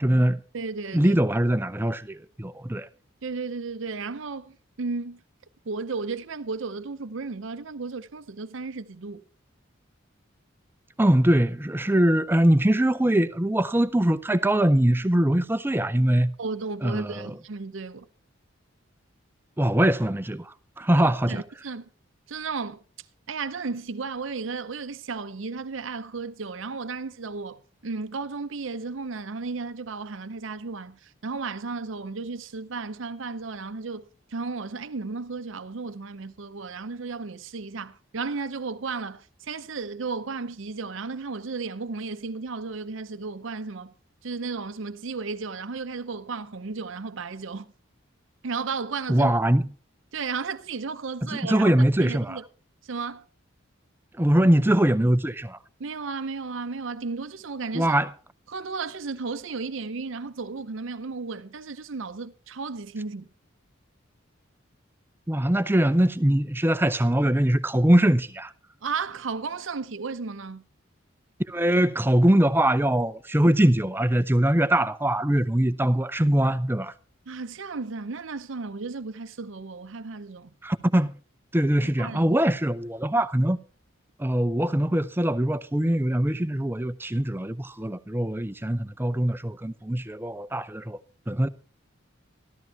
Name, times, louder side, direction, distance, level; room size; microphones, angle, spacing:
voice 1, 0.0-0.4 0.9-2.9 11.0-16.4 16.8-17.3 19.6-21.4 49.1-49.7 51.3-52.4 54.2-55.6 57.7-58.1 65.3-68.5 71.5-76.9 80.6-81.2 81.5-83.6 84.2-91.0 91.3-91.5, right 1 dB, 10° right, 0.5 m, -22 dB
voice 2, 0.5-1.1 3.2-5.2 5.7-9.2 16.4-18.1 21.3-21.9 22.3-22.8 23.3-43.9 44.2-47.7 48.4-49.3 50.1-52.4 52.8-53.2 55.8-58.0 58.5-63.3 68.8-70.6 77.3-80.5 82.0-82.4, right 4 dB, 70° right, 0.6 m, -34 dB
13.5 x 13.5 x 4.5 m
head